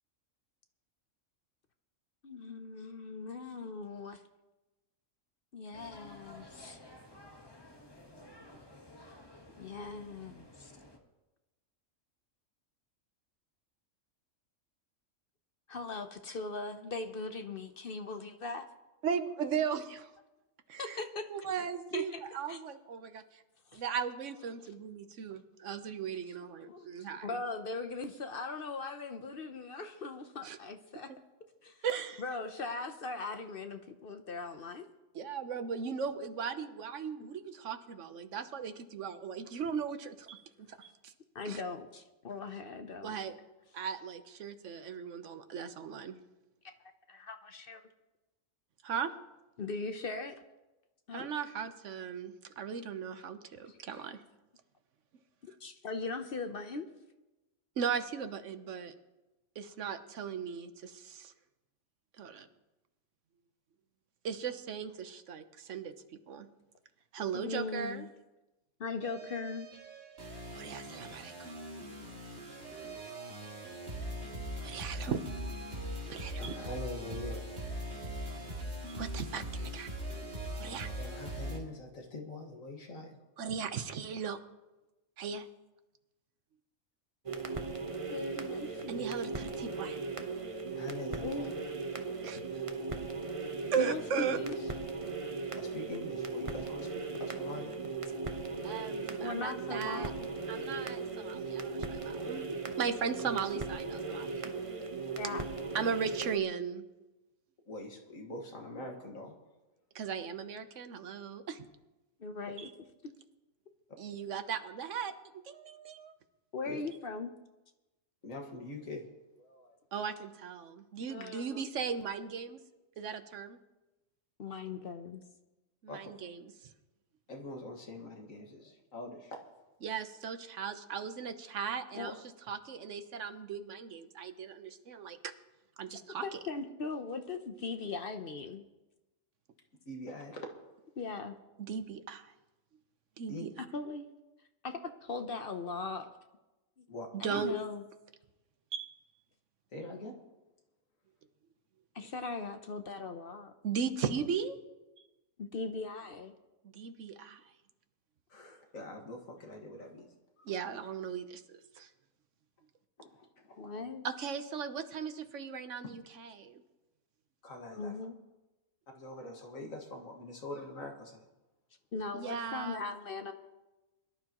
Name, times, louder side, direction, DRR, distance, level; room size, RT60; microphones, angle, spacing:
voice 1, 2.2-4.2 5.5-6.8 9.6-10.7 15.7-18.7 20.8-21.5 21.9-22.0 22.5-22.6 23.7-23.8 26.6-31.1 31.6-31.8 32.2-34.9 37.2-37.3 41.3-43.2 47.1-47.8 49.6-50.4 51.1-51.3 53.7-54.1 55.4-56.9 67.3-68.1 68.8-69.7 88.1-89.1 91.2-91.6 93.8-94.5 99.2-100.3 105.2-105.5 112.2-112.7 116.5-117.3 121.1-121.7 124.4-125.2 131.9-132.2 136.2-138.6 141.0-141.3 143.7-144.0 144.6-146.1 147.2-147.8 151.9-153.5 155.4-156.3 163.6-164.0 167.8-168.2 171.9-173.3, left 3 dB, 50° left, 7 dB, 0.8 m, -39 dB
sound 1, 5.7-11.0, left 1 dB, 20° left, 1.3 m, -53 dB
voice 2, 19.0-20.1 20.7-21.0 21.3-23.4 23.7-27.4 30.4-30.6 31.8-32.2 35.1-40.4 40.7-41.1 41.4-41.6 43.0-43.3 43.7-46.2 48.8-49.1 51.1-54.2 57.8-58.9 59.5-61.3 62.2-62.5 64.2-65.9 66.3-66.5 67.1-68.1 70.6-71.5 74.6-75.2 76.1-76.6 78.9-79.9 80.6-80.9 83.4-84.4 85.2-85.5 88.9-90.0 92.2-92.6 93.7-94.4 98.6-100.1 100.5-102.5 102.8-104.5 105.7-106.8 109.9-111.7 112.6-112.7 114.0-116.1 119.9-122.6 123.0-123.6 125.8-126.5 129.8-132.2 132.5-135.3 135.8-136.4 141.6-142.3 143.2-143.5 147.1-147.6 148.7-148.9 153.6-154.6 156.6-157.4 160.4-161.4 161.7-161.9 164.0-166.6 172.1-172.8, right 7 dB, 65° right, 10 dB, 1.1 m, -37 dB
Synth Guitar Beat Music, 69.0-81.6, equal, 50° right, 2.5 m, -41 dB
voice 3, 76.4-77.4 81.0-83.2 90.8-91.5 95.5-97.7 98.1-98.3 107.7-109.3 116.6-116.8 118.2-119.0 119.4-119.7 125.9-126.0 127.3-129.4 139.9-140.5 143.3-143.5 146.9-147.1 149.7-150.1 158.3-160.1 160.4-160.5 163.1-163.6 167.4-167.9 168.9-171.2, left 2 dB, 80° left, 2 dB, 2.1 m, -44 dB
sound 2, 87.3-106.4, right 4 dB, 30° right, 0.8 m, -38 dB
22.5 x 12.0 x 3.0 m, 1.0 s
omnidirectional pair, 1.4 m